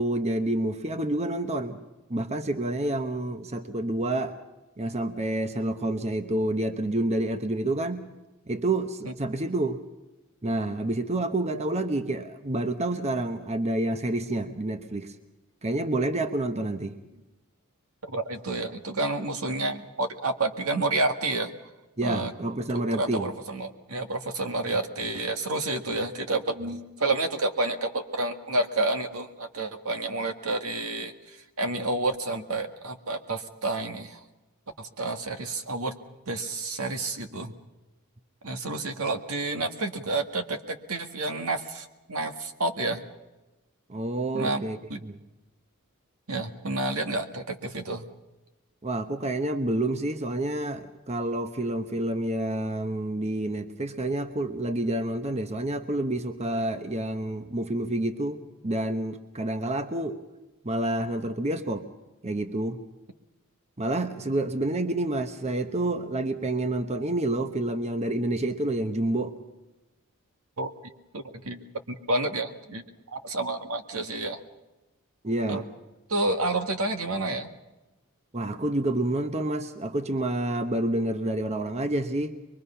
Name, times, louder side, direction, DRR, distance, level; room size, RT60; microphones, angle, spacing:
voice 1, 0.0-1.8 2.1-4.3 4.8-8.1 8.5-9.8 10.4-15.1 15.6-17.0 22.0-23.3 43.9-44.8 45.0-45.2 48.8-60.2 60.6-61.9 62.2-62.8 63.8-69.3 75.2-75.7 78.3-82.4, right 1 dB, 30° right, 8 dB, 1.0 m, -28 dB
voice 2, 18.1-21.5 22.0-22.3 22.7-34.2 34.8-35.9 36.3-37.5 38.4-43.0 44.3-45.0 46.3-48.1 70.6-70.7 71.1-71.6 72.1-74.4 75.5-75.6 76.1-77.5, right 2 dB, 80° right, 7 dB, 1.8 m, -30 dB
24.0 x 22.5 x 5.7 m, 1.0 s
head